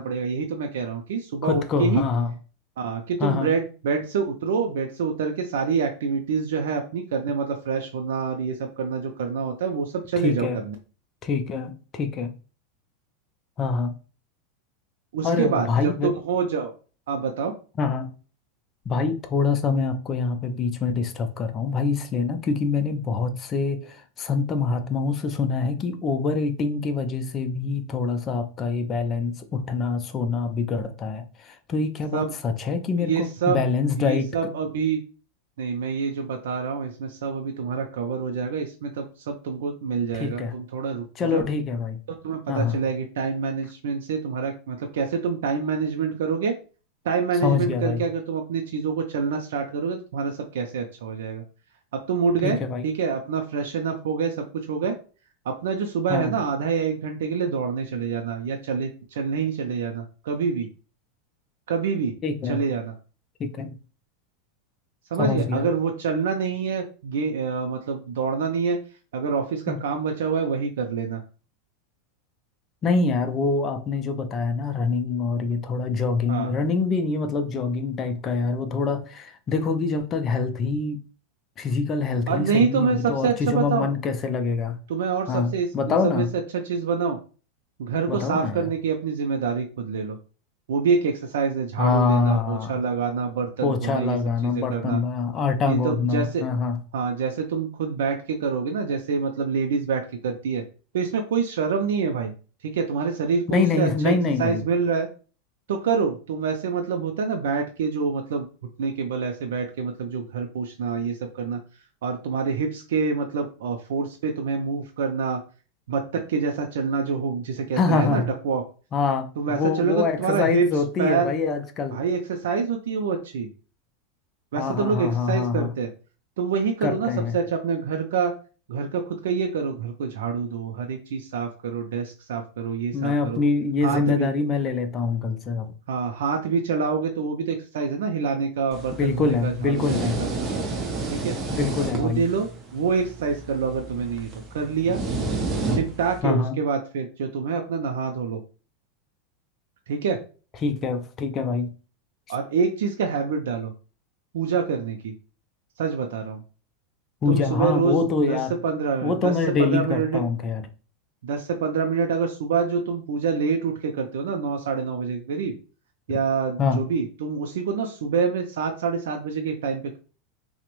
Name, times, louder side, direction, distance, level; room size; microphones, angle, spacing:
voice 1, 0.0-2.0 2.8-10.7 15.1-16.7 17.1-17.5 32.1-32.3 33.0-33.7 34.0-35.0 35.6-41.4 42.2-46.5 47.0-51.4 52.1-52.6 52.8-54.9 55.5-60.7 61.7-62.1 62.5-62.9 65.1-68.8 69.1-71.2 76.3-76.5 82.3-83.9 84.9-86.3 86.5-87.2 87.8-90.2 90.7-94.2 94.4-95.0 95.7-96.4 96.9-100.6 100.9-102.3 102.6-105.1 105.7-108.5 108.8-111.6 112.0-115.4 115.9-118.6 119.4-120.7 121.0-121.3 121.9-123.5 124.5-125.9 126.4-128.3 128.7-133.4 133.8-134.3 135.9-140.3 141.1-141.4 141.9-145.0 145.7-148.4 149.9-150.2 152.3-153.7 154.3-155.1 155.8-156.4 157.3-158.0 158.3-158.4 158.6-159.3 159.6-160.2 161.2-165.5 166.1-170.0, right 5 dB, 90° right, 0.3 m, -26 dB
voice 2, 1.4-2.3 3.2-3.5 10.2-10.6 11.2-12.3 13.6-13.9 15.2-16.1 17.8-18.1 18.9-34.3 40.1-40.6 41.2-42.0 42.5-42.8 47.4-48.0 52.4-52.9 56.1-56.3 62.2-62.6 63.4-63.7 65.2-65.7 69.7-69.8 72.8-81.0 81.6-84.8 85.3-86.3 88.1-88.7 91.8-92.8 93.6-96.8 103.5-104.6 117.7-118.3 118.9-122.0 124.6-125.7 126.8-127.4 132.9-135.7 138.9-140.2 141.5-142.2 146.2-146.6 150.6-151.7 157.2-158.5 159.0-160.6 166.6-166.8, left 4 dB, 25° left, 0.4 m, -25 dB
sound 1, 138.7-146.2, right 3 dB, 25° right, 0.7 m, -31 dB
3.3 x 2.0 x 2.9 m
supercardioid pair, 145°, 0 cm